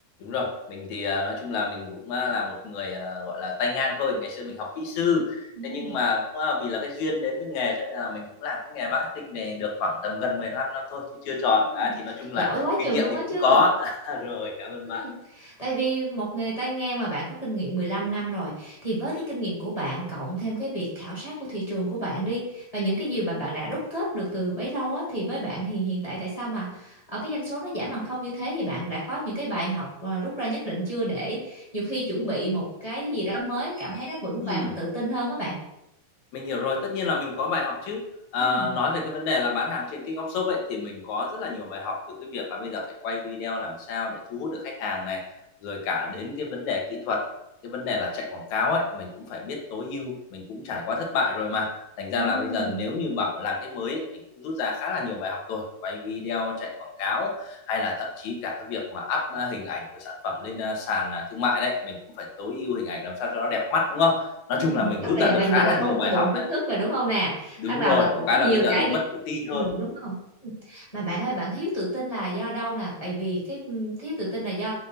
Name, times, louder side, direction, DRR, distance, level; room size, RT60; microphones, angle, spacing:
voice 1, 0.2-12.5 12.8-15.1 34.4-34.7 36.3-38.0 38.3-45.2 45.6-47.2 47.6-51.7 52.0-54.0 54.4-66.4 67.6-69.0 69.3-69.7, left 4 dB, 70° left, 0 dB, 2.4 m, -28 dB
voice 2, 5.6-5.9 11.8-11.9 12.3-13.6 14.8-35.5 38.4-38.7 52.2-52.8 64.6-68.9 69.5-70.2 70.4-74.7, right 1 dB, 20° left, -6 dB, 1.2 m, -29 dB
7.5 x 2.7 x 5.5 m, 0.85 s
omnidirectional pair, 3.6 m